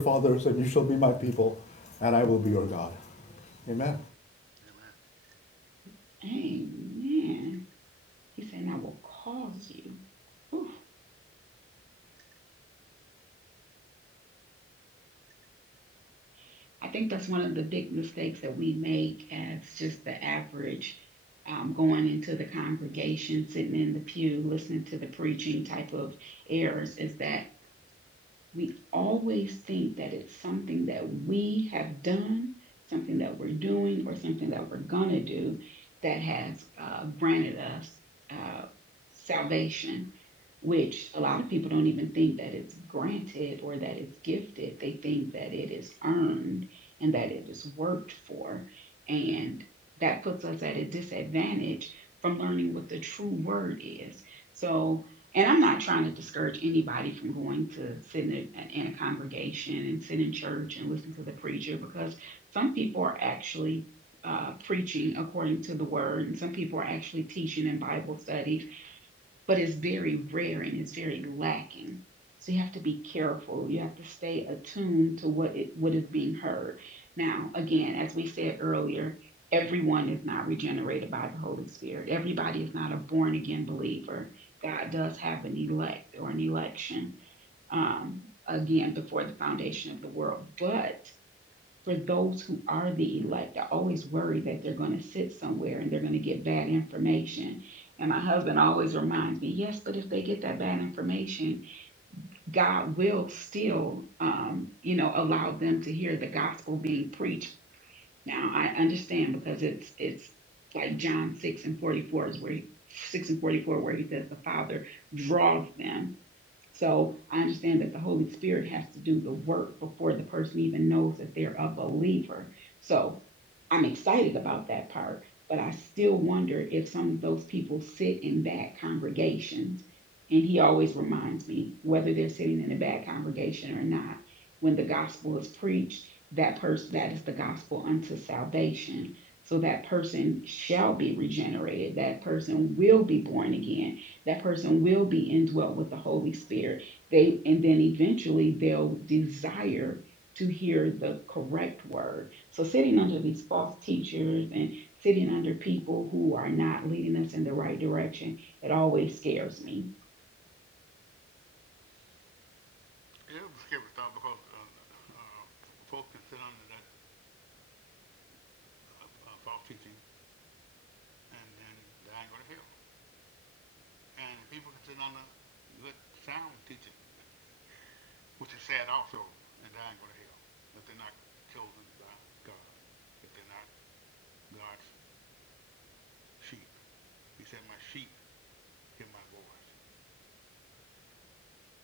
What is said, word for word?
fathers, and you shall be my people, and I will be your God. Amen. Amen. He's saying, I will cause you. Oof. I think that's one of the big mistakes that we make as just the average um, going into the congregation, sitting in the pew, listening to the preaching type of errors, is that we always think that it's something that we have done, something that we're doing, or something that we're going to do that has uh, granted us uh, salvation, which a lot of people don't even think that it's granted or that it's gifted. They think that it is earned and that it is worked for. And that puts us at a disadvantage from learning what the true word is. So, and I'm not trying to discourage anybody from going to sit in a, in a congregation and sit in church and listen to the preacher, because some people are actually uh, preaching according to the word, and some people are actually teaching in Bible studies, but it's very rare and it's very lacking. So you have to be careful. You have to stay attuned to what it what is being heard. Now, again, as we said earlier, everyone is not regenerated by the Holy Spirit. Everybody is not a born-again believer. God does have an elect or an election, um, again, before the foundation of the world. But for those who are the elect, I always worry that they're going to sit somewhere and they're going to get bad information. And my husband always reminds me, yes, but if they get that bad information, God will still, um, you know, allow them to hear the gospel being preached. Now, I understand, because it's it's like John six and forty-four is where he, six and forty-four, where he says the Father draws them. So I understand that the Holy Spirit has to do the work before the person even knows that they're a believer. So I'm excited about that part, but I still wonder if some of those people sit in bad congregations. And he always reminds me, whether they're sitting in a bad congregation or not, when the gospel is preached, that person, that is the gospel unto salvation. So that person shall be regenerated. That person will be born again. That person will be indwelt with the Holy Spirit. They, and then eventually they'll desire to hear the correct word. So sitting under these false teachers and sitting under people who are not leading us in the right direction, it always scares me. Yeah, it was scary stuff, because uh, uh, folks can sit under that uh, uh, false teaching, and then they ain't going to hell. And people can sit under good sound teaching, which is sad also, and they ain't going to hell, if they're not chosen by God, if they're not God's sheep. He said, my sheep hear my voice.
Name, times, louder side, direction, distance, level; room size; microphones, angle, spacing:
voice 1, 0.0-1.5 2.0-3.0 3.7-3.9, left 2 dB, 40° left, 1.2 m, -25 dB
voice 2, 6.2-7.6 8.5-10.0 10.5-10.8 16.8-21.0 21.4-27.5 28.5-32.5 32.9-37.9 38.3-38.7 39.3-40.0 40.6-46.6 47.0-49.6 50.0-55.0 55.3-63.8 64.2-69.0 69.5-72.0 72.4-79.1 79.5-84.3 84.6-87.1 87.7-91.0 91.9-102.2 102.5-107.5 108.3-110.2 110.7-112.6 112.9-116.1 116.7-123.1 123.7-125.2 125.5-129.8 130.3-134.2 134.6-139.1 139.5-150.0 150.4-159.9, right 2 dB, 45° right, 1.1 m, -30 dB
voice 3, 163.3-164.7 165.2-165.4 165.9-166.0 166.3-166.8 169.3-169.6 171.3-171.4 172.1-172.4 174.2-174.6 174.9-175.2 175.8-175.9 176.3-176.5 178.5-179.3 179.7-179.9 181.0-181.1 181.5-181.7 182.1-182.2 182.5-182.6 183.5-183.6 184.5-184.8 187.8-188.0, right 6 dB, 65° right, 0.5 m, -41 dB
5.7 x 5.5 x 4.9 m
head